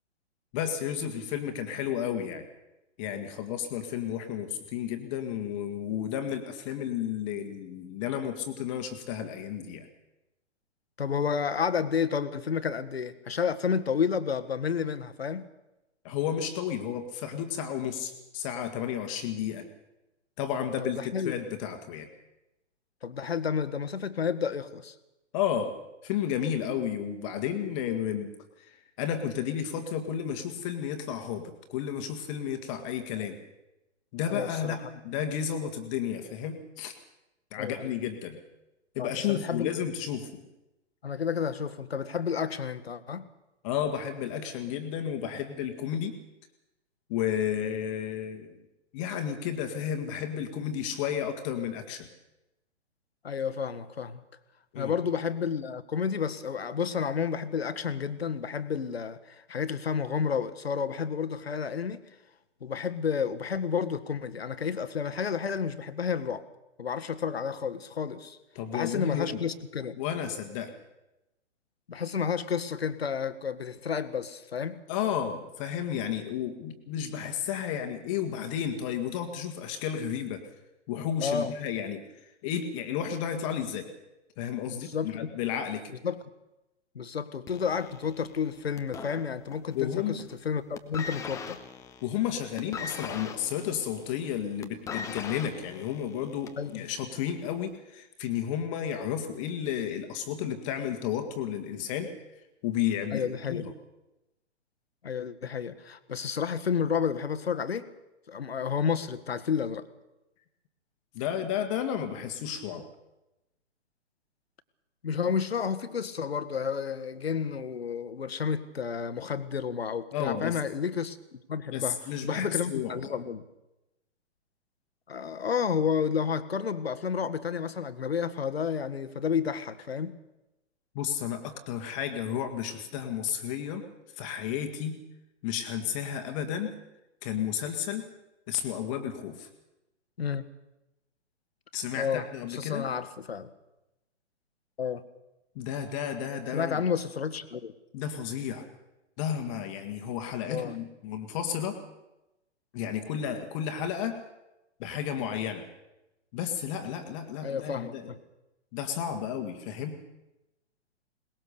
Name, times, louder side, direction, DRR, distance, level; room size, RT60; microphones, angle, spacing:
voice 1, 0.5-2.5 3.0-9.9 16.0-19.7 20.4-22.1 25.3-25.7 26.0-28.3 28.6-33.4 34.1-37.0 37.5-38.4 39.0-40.4 43.6-46.2 47.1-48.5 48.9-52.1 54.7-55.0 68.6-69.4 70.0-70.7 74.9-80.4 80.9-83.9 84.4-85.9 89.7-90.2 92.0-102.1 102.6-103.7 111.1-112.8 120.1-120.6 121.7-123.2 130.9-133.8 134.2-135.0 135.4-136.7 137.2-138.1 138.5-139.5 141.7-142.9 145.6-146.8 147.9-148.6 149.2-151.8 152.7-154.2 154.8-155.6 156.3-158.1 158.7-160.0, left 9 dB, 25° left, 6 dB, 1.8 m, -32 dB
voice 2, 11.0-15.5 20.8-21.3 23.0-24.9 34.3-34.9 37.6-37.9 39.0-39.7 41.0-43.3 53.2-54.2 54.7-62.0 62.6-66.4 66.8-68.4 68.7-70.0 71.9-74.8 81.2-81.5 84.7-85.3 86.0-86.2 86.9-91.6 96.6-97.1 103.1-103.6 105.0-107.9 108.3-109.8 115.0-122.0 122.2-123.4 125.1-130.2 140.2-140.4 141.9-143.5 144.8-145.0 146.5-147.7 150.5-150.7 157.4-158.2, left 6 dB, 60° left, 12 dB, 1.6 m, -31 dB
sound 1, 87.5-89.8 90.1-90.5 90.7-96.7 97.5-97.6, left 6 dB, 10° left, 1.1 m, -41 dB
22.0 x 20.0 x 6.8 m, 0.95 s
figure-of-eight pair, 125°, 35 cm